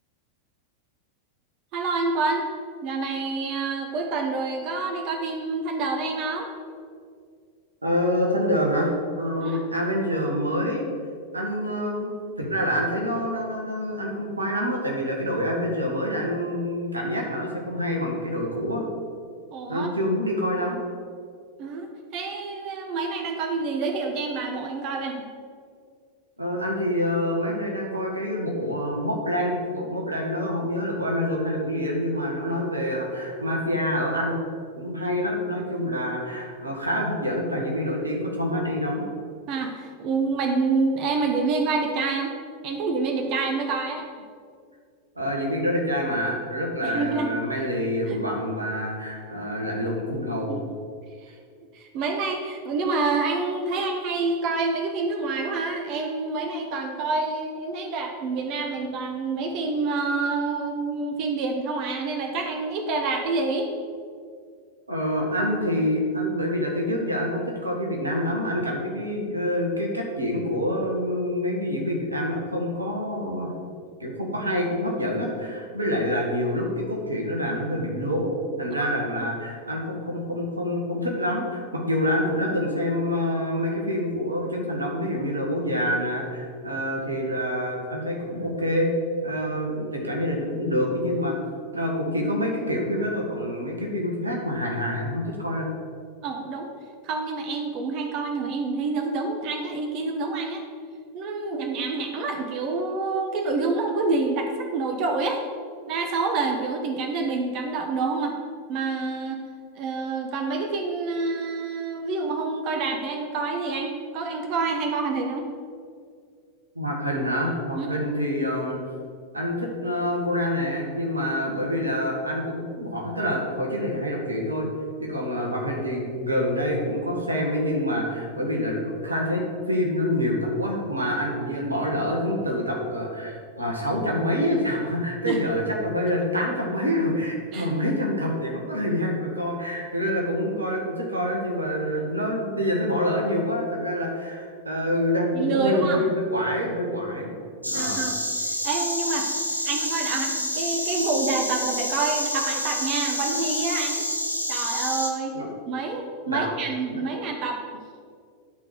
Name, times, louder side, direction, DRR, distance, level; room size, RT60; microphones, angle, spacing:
voice 1, 1.7-2.4 2.8-6.5 9.4-9.6 19.5-19.9 21.6-21.9 22.1-25.3 39.5-42.4 42.6-44.0 46.8-47.3 48.1-48.2 50.5-50.7 51.2-51.3 51.7-63.7 78.8-78.9 96.2-96.7 97.0-100.6 101.1-105.4 105.9-108.4 108.7-109.4 109.8-115.5 117.7-117.9 135.3-135.4 137.5-137.7 145.3-146.1 147.7-148.2 148.4-154.1 154.5-155.3 155.7-157.8, right 3 dB, 40° right, 4 dB, 1.0 m, -27 dB
voice 2, 7.8-10.9 11.3-18.8 19.7-20.8 26.4-34.4 34.8-39.0 45.2-50.5 64.9-73.5 74.0-88.9 89.2-91.3 91.7-95.7 116.8-118.8 119.3-124.7 125.0-147.3 147.7-148.1 155.3-155.5 156.3-156.5 156.9-157.0, equal, 80° right, 0 dB, 1.8 m, -26 dB
Insect, 147.6-155.1, equal, 90° left, 0.8 m, -28 dB
11.5 x 4.6 x 6.5 m, 2.1 s
figure-of-eight pair, 90°, 0 cm